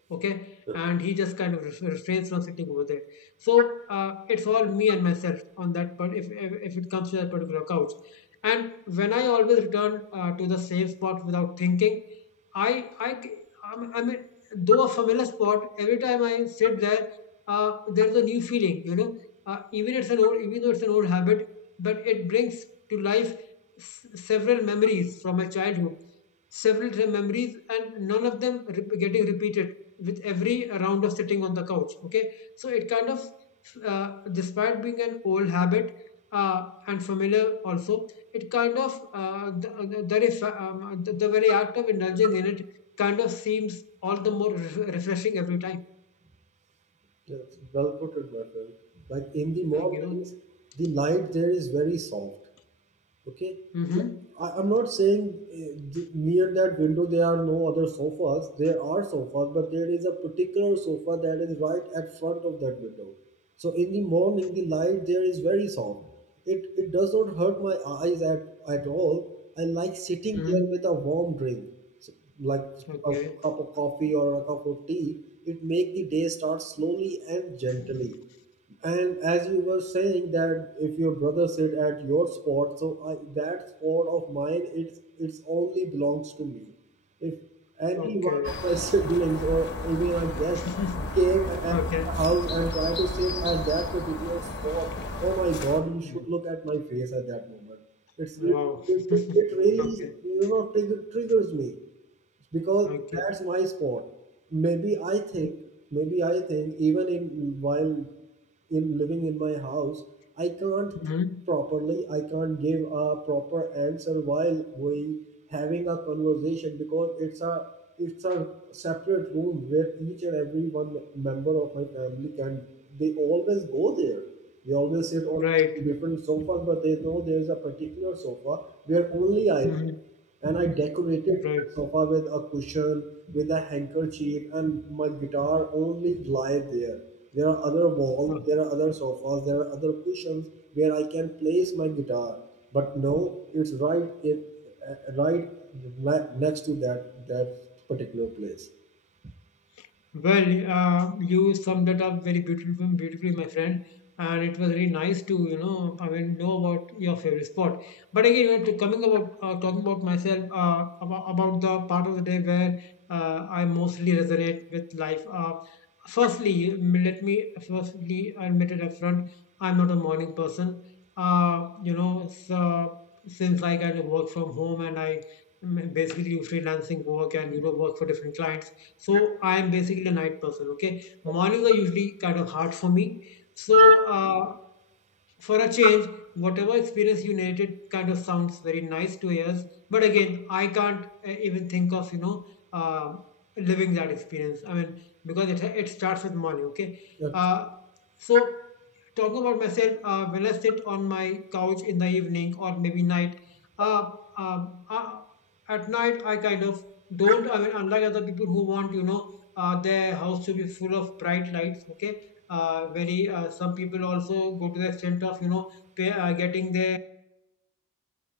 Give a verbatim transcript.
Okay, and he just kind of ref- refrains from sitting over there. So uh, it's all me and myself on that part if, if if it comes to that particular couch. And when I always return uh, to the same spot without thinking, I I c- um, I mean, though a familiar spot, every time I sit there, uh, there's a new feeling. You know, uh, even it's an old even though it's an old habit, but it brings to life s- several memories from my childhood, several memories, and none of them re- getting repeated with every round of sitting on the couch. Okay, so it kind of, uh, despite being an old habit uh, and familiar also, it kind of uh, the, the, the, ref- um, the, the very act of indulging in it kind of seems all the more re- refreshing every time. That's well put it, my friend. Like in the Thank you. mornings, the light there is very soft. Okay, Mm-hmm. I, I'm not saying uh, the, near that window there are no other sofas. There are sofas, but there is a particular sofa that is right at front of that window. So in the morning, the light there is very soft. It it does not hurt my eyes at at all. I like sitting there Mm-hmm. with a warm drink, so, like a Okay. cup of coffee or a cup of tea. It make the day start slowly and gently. And as you were saying that if your brother sit at your spot, so I, that spot of mine, it's it's only belongs to me. If any one Okay. of my siblings or even a guest came at Okay. my house and tried to sit at that particular spot, oh my God, you should look at my face at that moment. It's it Wow. it, it, it really Okay. you know trigger, triggers me because Okay. that's my sport. Maybe I think, maybe I think even in while in living in my house, I can't think Mm-hmm. properly. I can't give a proper answer while we having a conversation because it's a it's a separate room where each and every one member of my family can they always go there. They always sit on Right. different sofas, but they know there's a particular sofa where only I sit, Mm-hmm. and I decorated Right. that sofa with a cushion, with a handkerchief, and my guitar only lie there. There are other walls, there are other sofas, there are other cushions where I can place my guitar. But no, it's right it uh, right ne- next to that that particular place. Well, uh, you summed it up very beautifully, beautifully, my friend, and it was very nice to you know, I mean, know about your favorite sport. But again, you know, to coming about uh, talking about myself, uh, about, about the part of the day where uh, I mostly resonate with life. Uh, firstly, m- let me firstly admit it up front, I'm not a morning person. Uh, you know, so since I kind of work from home and I mm, basically do freelancing work and you know work for different clients, so I am basically a night person. Okay, mornings are usually kind of hard for me. So uh, for a change, whatever experience you narrated kind of sounds very nice to ears. But again, I can't uh, even think of you know uh, living that experience. I mean, because it it starts with morning. Okay, That's uh, so talking about myself, uh, when I sit on my couch in the evening or maybe night, uh, um, uh, at night I kind of don't. I mean, unlike other people who want you know uh, their house to be full of bright lights. Okay, uh, very uh, some people also go to the extent of you know pay, uh, getting their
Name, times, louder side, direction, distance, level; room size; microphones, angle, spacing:
voice 1, 0.1-3.0 3.4-7.9 8.4-12.0 12.5-14.3 14.5-17.1 17.5-19.2 19.5-21.5 21.8-22.6 22.9-23.4 23.8-26.0 26.5-29.7 30.0-32.3 32.6-33.3 33.8-35.9 36.3-38.1 38.3-42.6 43.0-45.8 49.8-50.3 53.7-54.2 70.3-70.8 72.9-73.3 88.0-88.5 90.6-91.1 91.7-92.1 96.1-96.2 98.4-98.7 99.1-99.4 102.9-103.2 111.0-111.4 125.4-125.8 129.6-129.9 131.4-131.7 138.3-138.4 150.1-153.8 154.2-162.8 163.1-165.7 166.0-169.3 169.6-170.8 171.2-173.0 173.2-175.2 175.6-178.7 179.0-183.2 183.6-184.6 185.4-186.1 186.4-192.4 192.7-193.2 193.6-197.0 197.3-197.8 198.2-198.6 199.2-203.3 203.8-205.3 205.7-206.8 207.1-209.3 209.6-211.8 212.0-212.2 212.5-215.7 216.0-217.0, left 7 dB, 75° left, 0.4 m, -26 dB
voice 2, 47.7-48.7 49.1-50.3 50.8-52.4 53.4-53.6 53.9-54.0 54.4-63.1 63.6-66.0 66.5-69.2 69.6-71.6 72.4-72.7 73.0-73.2 73.4-75.2 75.5-78.1 78.8-84.9 85.2-86.7 87.2-87.4 87.8-90.7 91.2-91.8 92.1-94.9 95.2-97.8 98.2-98.5 98.9-101.8 102.5-104.0 104.5-105.6 105.9-108.1 108.7-110.0 110.4-111.0 111.5-115.2 115.5-117.7 118.0-122.6 122.9-124.3 124.6-125.4 125.8-129.7 130.4-131.4 131.8-137.0 137.3-140.5 140.7-142.4 142.7-145.5 145.7-147.5 147.9-148.7 183.7-184.0 185.8-185.9 197.2-197.3 207.2-207.3, right 3 dB, 30° right, 0.5 m, -27 dB
sound 1, 88.4-95.8, left 2 dB, 50° left, 1.0 m, -33 dB
16.0 x 7.8 x 4.5 m
head